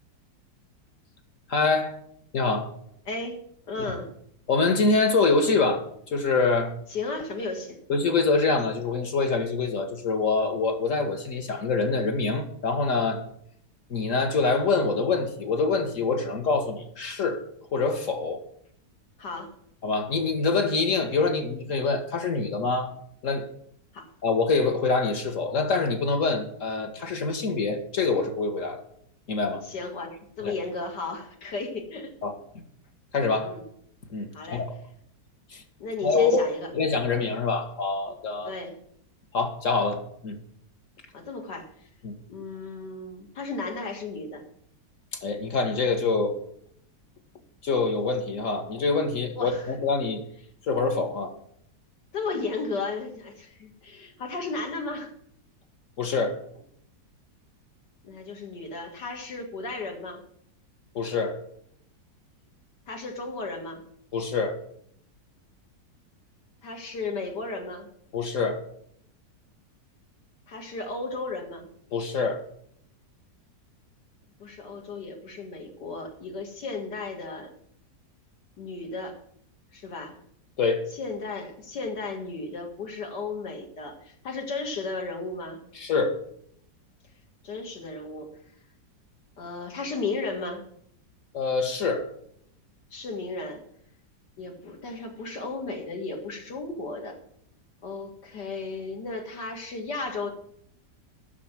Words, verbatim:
嗨，你好，哎，嗯，我们今天做个游戏吧，就是行啊，什么游戏？游戏规则是这样的，就是我跟你说一下游戏规则，就是我我我在我心里想一个人的人名，然后呢，你呢就来问我的问题，我的问题我只能告诉你是或者否，好，好吧？你你你的问题一定，比如说你你可以问她是女的吗？那好，啊、我可以回答你是否，但但是你不能问呃她是什么性别，这个我是不会回答的，明白吗？行，哇，这么对，严格，好，可以，好，开始吧。嗯，嗯，好嘞，那你先想一个，我先想个人名是吧？好的，对，好，想好了。嗯啊，这么快，嗯，嗯，他是男的还是女的？哎，你看你这个就就有问题哈，你这个问题我哇，能回答你是或者否哈？这么严格，好，他是男的吗？不是，那他就是女的，他是古代人吗？不是，他是中国人吗？不是，他是美国人吗？不是，他是欧洲人吗？不是，不是欧洲，也不是美国，一个现代的女的，是吧？对，现代现代女的，不是欧美的，她是真实的人物吗？是，真实的人物，呃，她是名人吗？呃，是，是名人，也不，但是她不是欧美的，也不是中国的。OK，那她是亚洲，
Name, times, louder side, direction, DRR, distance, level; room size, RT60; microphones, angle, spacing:
voice 1, 1.5-1.9 2.3-2.7 4.5-6.7 7.9-13.2 13.9-17.4 17.7-18.4 19.8-22.9 23.2-23.5 24.2-28.8 29.3-29.6 30.4-30.5 32.2-32.4 33.1-33.6 34.1-34.7 35.5-35.6 36.0-36.4 36.7-38.5 39.3-40.4 42.0-42.2 45.2-46.4 47.6-50.2 50.6-51.3 56.0-56.4 61.0-61.4 64.1-64.6 68.1-68.6 71.9-72.4 80.6-80.8 85.8-86.2 91.3-92.1, left 4 dB, 50° left, 6 dB, 1.8 m, -25 dB
voice 2, 3.1-4.1 6.9-7.8 19.2-19.5 23.9-24.1 29.6-32.1 33.4-33.6 34.3-34.6 35.8-36.7 38.4-38.8 41.1-41.6 42.3-44.4 49.4-49.7 52.1-55.1 58.0-60.2 62.9-63.8 66.6-67.9 70.5-71.7 74.4-77.5 78.6-79.2 79.7-80.2 80.9-85.6 87.4-88.3 89.4-90.6 92.9-93.6 94.4-97.2 97.8-100.3, left 3 dB, 75° left, 3 dB, 2.5 m, -34 dB
9.7 x 6.6 x 7.4 m, 0.67 s
omnidirectional pair, 1.9 m